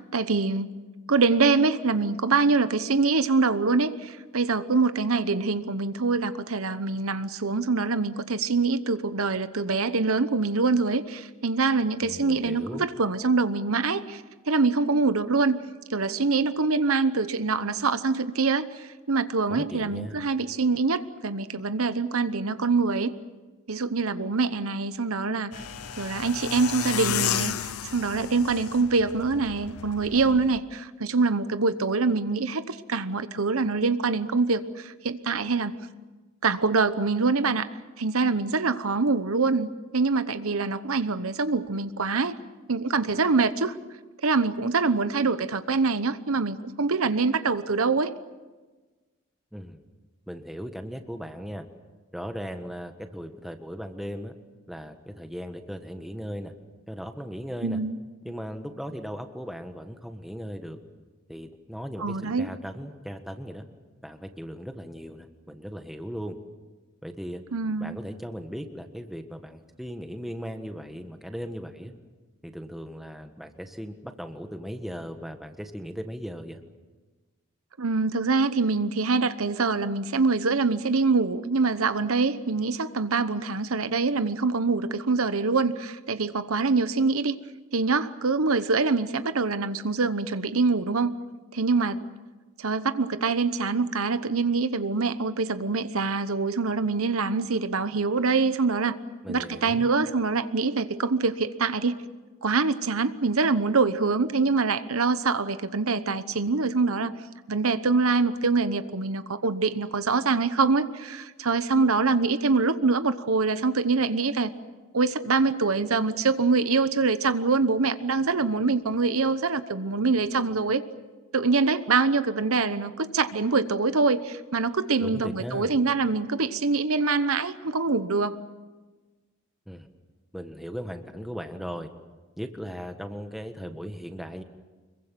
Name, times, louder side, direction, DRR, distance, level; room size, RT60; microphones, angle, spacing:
voice 1, 0.1-0.7 1.1-15.6 15.9-23.1 23.7-25.5 26.0-35.8 36.4-37.7 38.0-42.3 42.7-43.8 44.2-48.1 57.6-58.0 62.0-62.5 67.5-68.0 77.8-87.4 87.7-91.1 91.5-92.0 92.6-99.0 99.3-101.9 102.4-107.1 107.5-114.5 114.9-120.8 121.3-128.4, right 4 dB, 75° right, 12 dB, 1.0 m, -24 dB
voice 2, 12.0-12.8 19.5-20.2 49.5-49.8 50.3-51.6 52.1-54.3 54.7-56.5 56.9-57.8 58.2-60.8 61.3-63.6 64.0-66.4 67.0-67.4 67.8-71.9 72.4-76.6 99.2-99.9 125.0-125.7 129.7-129.9 130.3-131.9 132.4-134.4, equal, ahead, 6 dB, 1.4 m, -37 dB
sound 1, 25.5-30.6, left 8 dB, 85° left, 0.9 m, -33 dB
26.0 x 22.5 x 7.6 m, 1.3 s
head